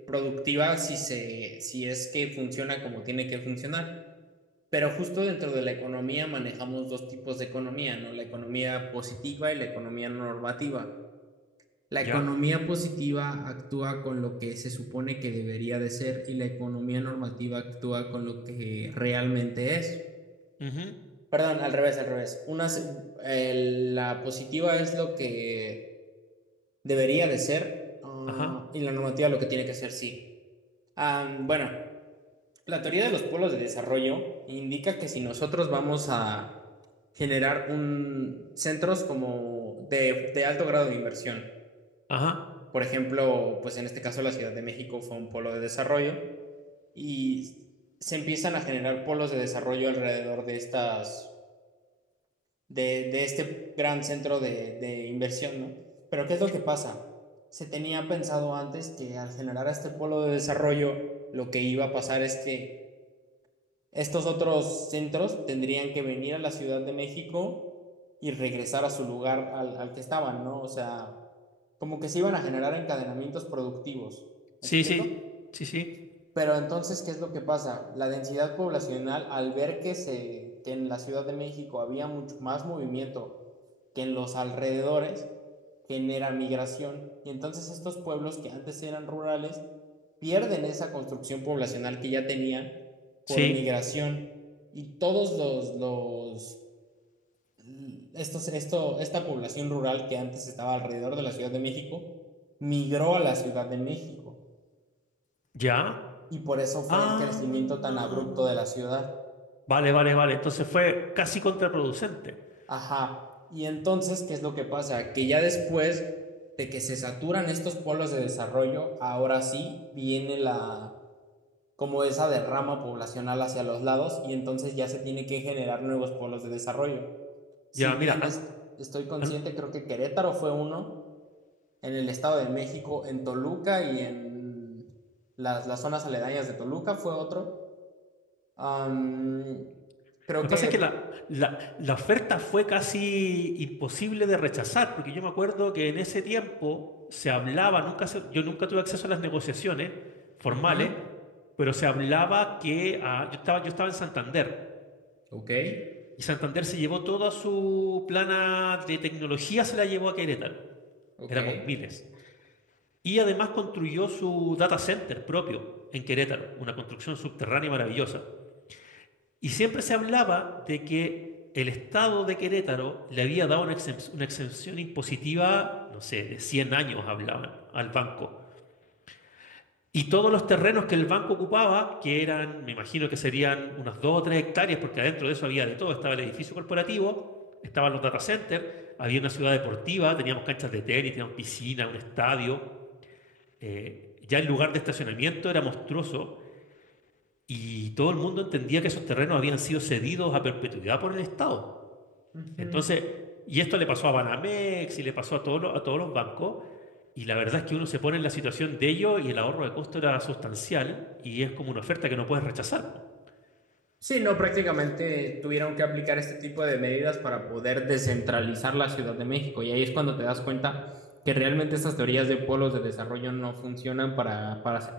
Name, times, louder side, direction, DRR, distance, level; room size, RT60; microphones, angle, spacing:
voice 1, 0.1-3.9 4.7-10.9 11.9-20.0 21.3-25.8 26.8-27.7 28.0-30.2 31.0-31.8 32.7-36.5 37.2-41.4 42.7-46.2 47.0-47.5 48.0-51.2 52.7-55.7 56.1-57.0 57.5-61.0 61.3-62.7 63.9-67.6 68.2-71.1 71.8-74.1 74.6-74.9 76.4-83.3 83.9-85.2 85.9-87.0 87.2-89.6 90.2-92.7 93.3-94.2 94.7-96.5 97.6-102.0 102.6-104.3 106.3-109.1 112.7-113.2 113.5-116.0 116.6-120.9 121.8-127.0 127.7-128.4 128.8-130.9 131.8-134.8 135.4-137.5 138.6-139.7 140.3-140.7 150.5-150.9 155.3-155.8 161.2-161.6 202.3-202.8 214.0-220.7 221.2-224.9, right 1 dB, 20° right, 5 dB, 1.1 m, -30 dB
voice 2, 20.6-20.9 28.3-28.5 42.1-42.4 74.6-75.0 75.5-75.9 93.3-93.6 105.5-105.9 106.9-108.5 109.7-112.3 127.7-128.3 129.2-129.3 140.5-140.9 141.3-146.8 147.1-149.9 150.4-150.9 151.6-154.5 156.2-160.5 161.3-161.9 163.0-165.6 165.9-168.2 168.7-169.0 169.4-171.1 171.5-178.3 179.1-179.6 179.9-187.1 187.7-188.6 189.0-192.6 193.6-193.9 194.3-196.3 197.5-201.6 202.6-203.0 203.5-206.5 207.2-212.8, left 3 dB, 35° left, 10 dB, 0.8 m, -27 dB
17.5 x 7.2 x 6.5 m, 1.5 s
head